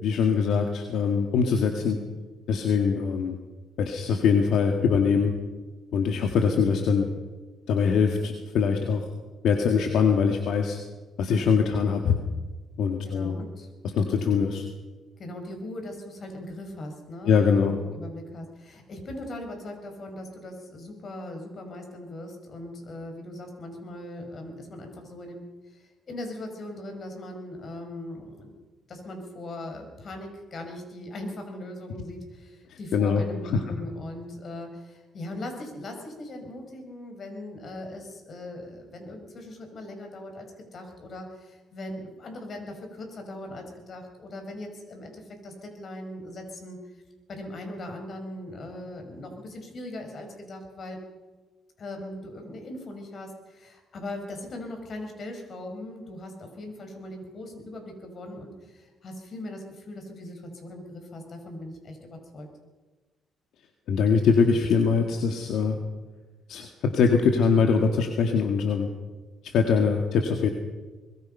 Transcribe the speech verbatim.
wie schon gesagt, ähm, umzusetzen. Deswegen ähm, werde ich das auf jeden Fall übernehmen und ich hoffe, dass mir das dann dabei hilft, vielleicht auch mehr zu entspannen, weil ich weiß, was ich schon getan habe und Genau, ähm, und was noch zu tun ist. genau, die Ruhe, dass du's halt im Griff hast, ne, Ja, und 'n genau. Überblick hast. Ich bin total überzeugt davon, dass du das super, super meistern wirst und, äh, wie du sagst, manchmal, ähm, ist man einfach so in dem in der Situation drin, dass man ähm, dass man vor Panik gar nicht die einfachen Lösungen sieht, die vor Genau. einem liegen und, äh, ja, und lass dich lass dich nicht entmutigen, wenn, äh, es äh, wenn irgend 'n Zwischenschritt mal länger dauert als gedacht oder wenn andere werden dafür kürzer dauern als gedacht oder wenn jetzt im Endeffekt das Deadline-Setzen bei dem einen oder anderen, äh, noch 'n bisschen schwieriger ist als gedacht, weil, ähm, du irgend 'ne Info nicht hast. Aber das sind dann nur noch kleine Stellschrauben. Du hast auf jeden Fall schon mal den großen Überblick gewonnen und hast viel mehr das Gefühl, dass du die Situation im Griff hast. Davon bin ich echt überzeugt. Dann danke ich dir wirklich vielmals. Das, äh, es hat sehr gut getan, mal darüber zu sprechen und, ähm, ich werde deine Tipps auf jeden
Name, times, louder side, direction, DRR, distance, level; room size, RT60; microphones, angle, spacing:
voice 1, 0.0-2.0 2.5-3.4 3.8-5.3 5.9-7.1 7.7-9.1 9.4-10.8 11.2-12.2 12.8-13.4 13.9-14.7 17.3-17.8 32.7-33.6 63.9-65.8 66.5-68.9 69.4-70.5, left 5 dB, 75° left, 4 dB, 2.0 m, -23 dB
voice 2, 13.0-13.7 15.2-25.4 25.7-28.5 28.9-46.8 47.3-51.0 51.8-62.5, left 1 dB, 50° left, 4 dB, 6.2 m, -40 dB
24.5 x 21.0 x 5.7 m, 1.3 s
cardioid pair, 90°, 0 cm